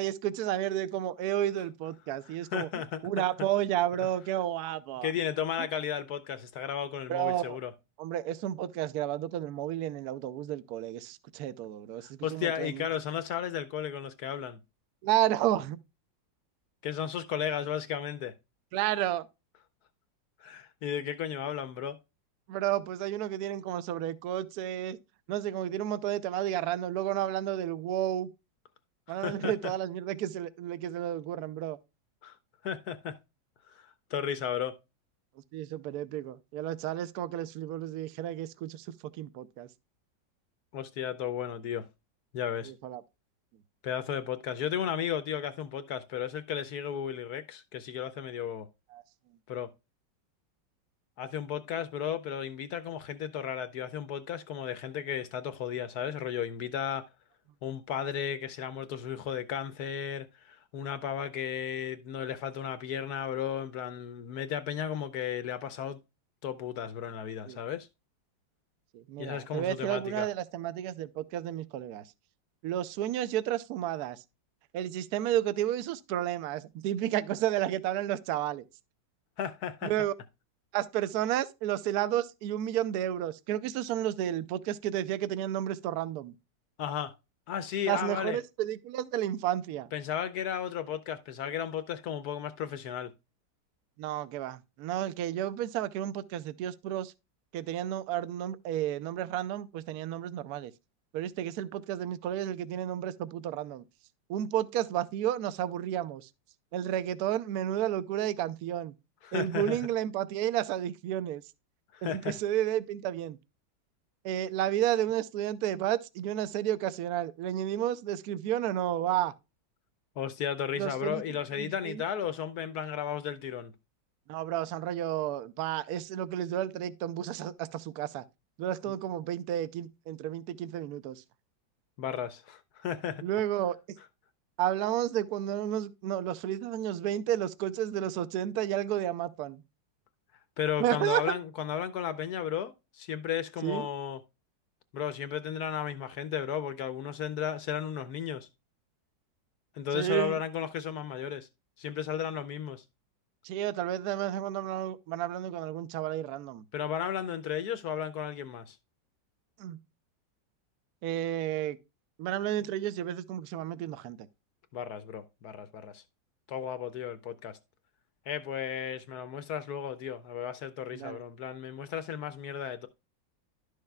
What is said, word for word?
escuchas a Mierda como he oído el podcast y es como una polla, bro, qué guapo. ¿Qué tiene? Toma la calidad del podcast, está grabado con el bro, móvil seguro. Hombre, es un podcast grabado con el móvil en el autobús del cole, que se escucha de todo, bro. Hostia, y claro, son los chavales del cole con los que hablan. Claro. Que son sus colegas, básicamente. Claro. ¿Y de qué coño hablan, bro? Bro, pues hay uno que tienen como sobre coches, no sé, como que tiene un montón de temáticas random, luego no hablando del WoW, hablando de todas las mierdas que se, le, que se les ocurren, bro. Todo risa, bro. Sí, súper épico. Y a los chavales como que les flipó, les dijera que escucho su fucking podcast. Hostia, todo bueno, tío. Ya ves. Pedazo de podcast. Yo tengo un amigo, tío, que hace un podcast, pero es el que le sigue Willy Rex, que sí que lo hace medio ah, sí. pro. Hace un podcast, bro, pero invita como gente todo rara, tío. Hace un podcast como de gente que está todo jodida, ¿sabes? Rollo, invita un padre que se le ha muerto su hijo de cáncer, una pava que no le falta una pierna, bro. En plan, mete a peña como que le ha pasado todo putas, bro, en la vida, ¿sabes? Sí. Mira, y esa es como su temática. Una de las temáticas del podcast de mis colegas. Los sueños y otras fumadas. El sistema educativo y sus problemas. Típica cosa de la que te hablan los chavales. Luego... Las personas, los helados y un millón de euros. Creo que estos son los del podcast que te decía que tenían nombres todo random. Ajá. Ah, sí. Las ah, mejores vale. películas de la infancia. Pensaba que era otro podcast. Pensaba que era un podcast como un poco más profesional. No, que va. No, el que yo pensaba que era un podcast de tíos pros que tenían no, nom eh, nombres random, pues tenían nombres normales. Pero este que es el podcast de mis colegas, el que tiene nombres todo puto random. Un podcast vacío, nos aburríamos. El reggaetón, menuda locura de canción. El bullying, la empatía y las adicciones. El episodio de hoy pinta bien. Eh, la vida de un estudiante de Pats y una serie ocasional. ¿Le añadimos descripción o no? Va. Hostia, torrisa, bro. ¿Y los editan y tal o son en plan grabados del tirón? No, bro, son rollo... Pa, es lo que les dura el trayecto en bus hasta, hasta su casa. Dura todo como veinte, quince, entre veinte y quince minutos. Barras. Luego... Hablamos de cuando nos, no, los felices años veinte, los coches de los ochenta y algo de Amazon. Pero cuando hablan, cuando hablan con la peña, bro, siempre es como... ¿Sí? Bro, siempre tendrán a la misma gente, bro, porque algunos tendrá, serán unos niños. Entonces sí. Solo hablarán con los que son más mayores. Siempre saldrán los mismos. Sí, o tal vez de vez en cuando van hablando con algún chaval ahí random. ¿Pero van hablando entre ellos o hablan con alguien más? Eh, van hablando entre ellos y a veces como que se van metiendo gente. Barras, bro, barras, barras. Todo guapo, tío, el podcast. Eh, pues me lo muestras luego, tío. A ver, va a ser todo risa, vale. Bro. En plan, me muestras el más mierda de todo.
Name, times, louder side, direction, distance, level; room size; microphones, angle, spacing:
voice 1, 0.0-2.7 3.0-5.1 7.1-7.6 8.0-12.9 15.0-15.8 18.7-19.3 22.5-25.0 25.3-28.3 29.1-31.8 35.5-38.9 39.2-39.7 42.7-43.0 48.9-49.0 67.5-67.6 68.9-72.0 72.6-74.2 74.7-78.6 79.8-80.1 80.7-86.3 87.8-89.9 94.0-97.1 97.5-100.7 101.1-103.8 104.3-106.3 106.7-108.9 109.3-111.4 112.0-113.4 114.2-119.3 120.8-121.2 121.6-122.0 124.3-128.2 128.6-131.2 133.2-133.8 134.6-139.6 140.8-141.2 143.6-143.9 149.9-150.4 153.4-156.6 159.6-159.8 161.0-161.8 162.2-164.2 170.9-171.2, right 12 dB, 70° right, 0.9 m, -31 dB
voice 2, 2.2-3.1 5.0-7.7 12.0-14.6 16.8-18.3 20.4-22.0 29.1-29.5 32.2-32.3 32.6-33.2 33.7-33.8 34.1-34.8 40.7-41.8 42.3-42.7 43.8-48.7 49.5-49.7 51.2-57.1 57.6-66.0 66.4-67.9 69.2-70.3 79.4-79.9 86.8-87.1 87.5-88.4 89.9-93.1 109.2-109.8 111.9-112.3 120.2-123.7 128.9-129.0 132.0-133.2 140.6-144.2 144.9-148.5 149.7-151.5 151.8-152.8 156.7-158.8 164.7-166.0 166.5-167.6 168.3-172.9, left 9 dB, 70° left, 1.0 m, -34 dB
11.5 x 6.4 x 2.2 m
omnidirectional pair, 2.0 m